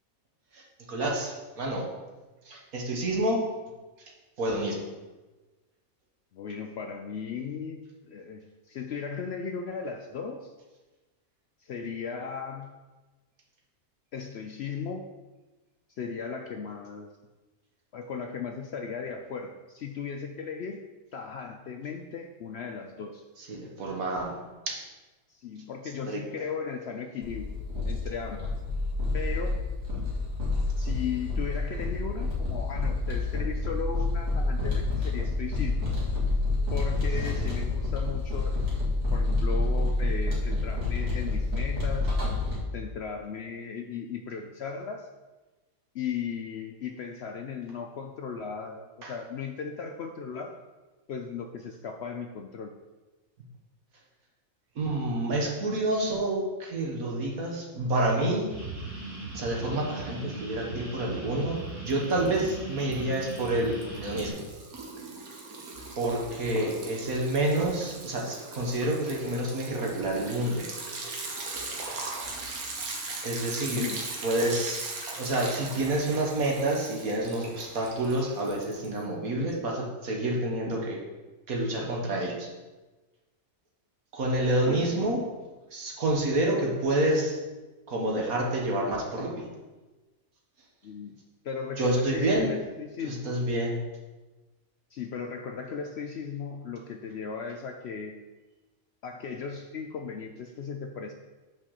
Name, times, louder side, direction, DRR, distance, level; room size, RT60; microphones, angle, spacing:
voice 1, 0.5-1.9 2.5-3.4 4.4-4.8 23.5-24.3 24.7-24.8 26.1-26.2 49.0-49.1 54.8-58.5 59.3-64.3 66.0-70.6 73.2-73.8 74.2-81.0 81.5-82.5 84.1-85.2 85.7-87.4 87.9-89.5 91.8-92.5 93.0-93.8, right 1 dB, 75° right, -1 dB, 1.9 m, -28 dB
voice 2, 6.3-10.5 11.6-12.8 14.1-15.1 15.9-17.1 17.9-20.8 21.1-23.2 25.3-27.6 27.9-28.5 29.1-29.6 30.8-35.9 36.7-38.6 39.1-42.1 42.7-45.1 45.9-50.5 51.1-52.7 73.6-74.1 84.7-84.9 90.8-91.2 91.4-93.3 94.9-98.2 99.0-101.1, left 6 dB, 65° left, 4 dB, 0.6 m, -36 dB
sound 1, 27.2-42.6, left 3 dB, 55° right, 2.3 m, -28 dB
sound 2, 58.5-64.3, right 3 dB, 15° right, 2.2 m, -39 dB
Liquid, 61.9-62.5 62.8-79.0, right 3 dB, 90° right, 1.6 m, -39 dB
6.1 x 4.5 x 6.4 m, 1.2 s
omnidirectional pair, 1.5 m